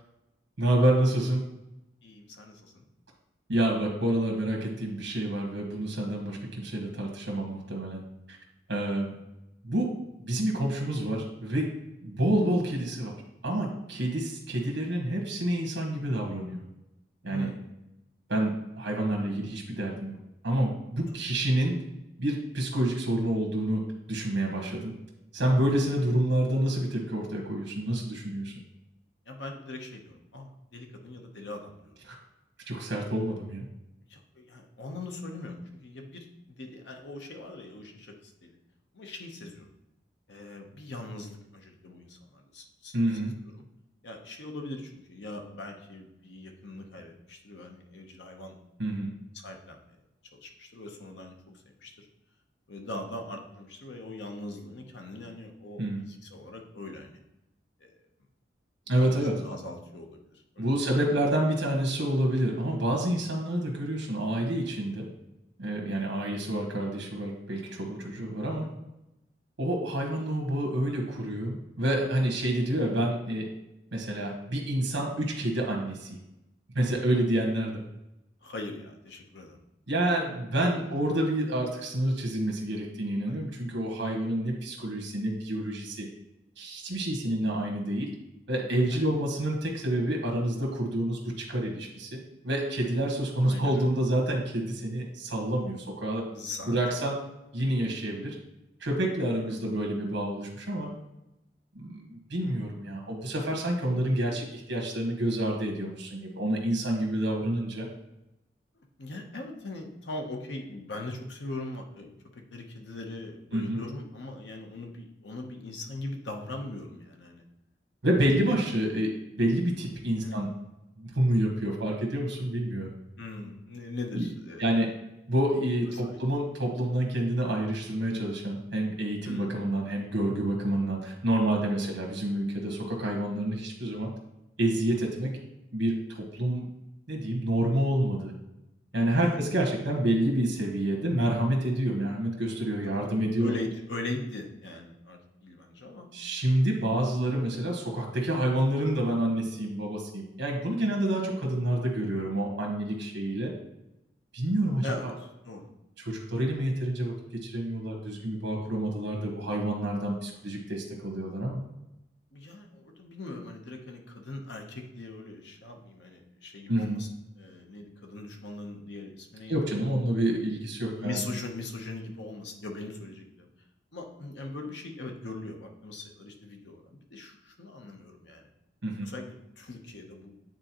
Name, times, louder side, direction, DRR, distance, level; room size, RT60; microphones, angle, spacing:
voice 1, 0.6-1.4 3.5-8.0 8.7-9.2 9.6-9.9 10.2-11.7 12.0-13.1 13.4-16.6 17.2-17.5 18.3-18.5 18.8-20.2 20.4-21.7 22.2-23.8 24.1-24.9 25.3-28.5 32.1-32.2 32.7-33.6 42.9-43.3 48.8-49.1 55.8-56.1 58.9-59.3 60.6-65.1 65.6-68.7 69.6-73.5 73.9-76.2 76.7-77.8 79.9-86.1 86.6-88.1 88.5-96.2 96.6-97.1 97.5-98.3 98.8-100.9 101.7-107.9 113.5-113.8 118.0-120.5 121.0-122.9 124.1-124.3 124.6-124.9 125.3-134.1 134.6-135.3 135.7-136.7 137.1-138.3 138.9-143.5 146.1-153.5 154.3-155.1 156.0-157.1 157.4-161.7 166.7-167.0 169.5-171.2 178.8-179.1, right 1 dB, 75° right, 0 dB, 1.2 m, -28 dB
voice 2, 2.0-2.8 17.3-17.6 29.3-31.9 32.9-33.0 34.1-36.3 36.6-38.6 38.9-39.7 40.3-43.0 43.2-43.6 44.0-48.6 49.3-49.8 50.4-51.3 51.8-52.1 52.7-57.2 57.8-57.9 58.9-60.7 68.0-68.7 78.4-79.6 83.3-83.4 88.5-89.1 93.5-93.9 96.3-96.8 107.0-107.1 109.0-117.4 120.2-120.4 123.2-124.7 125.9-126.2 129.3-129.5 138.9-139.7 142.9-143.0 143.4-146.1 154.8-155.7 162.3-167.1 167.4-169.6 170.9-173.5 173.9-178.5 179.0-180.3, left 2 dB, 75° left, 3 dB, 0.9 m, -41 dB
8.9 x 3.7 x 3.0 m, 0.88 s
head